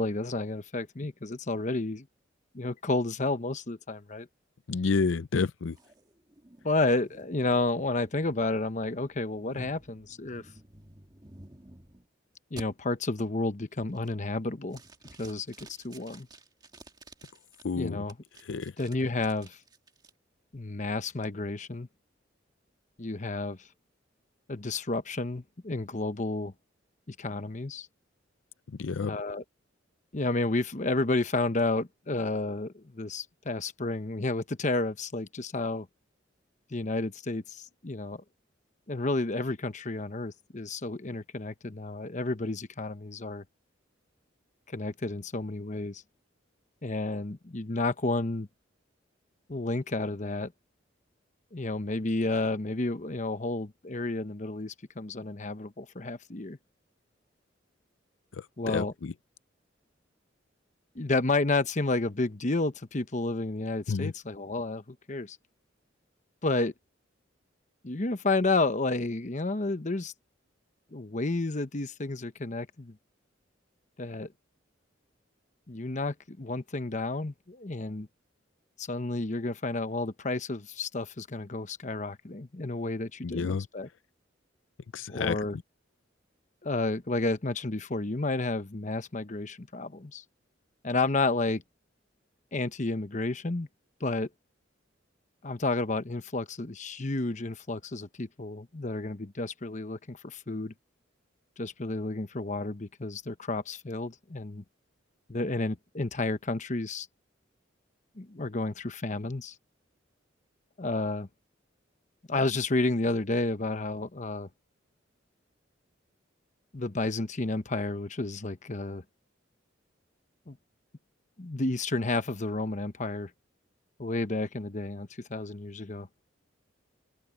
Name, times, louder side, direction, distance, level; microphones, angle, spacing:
voice 1, 0.0-2.1 2.5-4.3 6.6-10.4 12.5-14.8 15.2-15.5 15.8-16.3 17.8-18.2 18.8-19.6 20.5-21.9 23.0-23.6 24.5-26.5 27.1-27.9 29.0-29.4 30.1-35.9 36.7-38.2 38.9-43.4 44.7-46.0 46.8-48.5 49.5-50.5 51.5-56.6 58.6-58.9 60.9-65.4 66.4-66.7 67.8-70.1 70.9-72.9 74.0-74.3 75.7-78.1 78.8-83.9 85.1-85.6 86.6-90.2 90.8-91.6 92.5-93.7 94.0-94.3 95.4-100.7 101.6-104.6 105.3-107.1 108.2-109.5 110.8-111.3 112.3-114.5 116.7-119.0 120.5-120.6 121.4-123.3 124.0-126.1, left 2 dB, 40° left, 1.0 m, -31 dB
voice 2, 4.7-5.8 17.6-18.0 18.5-18.7 28.8-29.1 58.4-59.1 63.9-64.1 83.2-83.7 84.9-85.4, left 4 dB, 80° left, 0.5 m, -29 dB
sound 1, 5.7-12.1 12.6-12.7 13.2-13.5 13.9-14.4 14.7-17.6 18.1-20.1, right 2 dB, 20° right, 2.0 m, -52 dB
head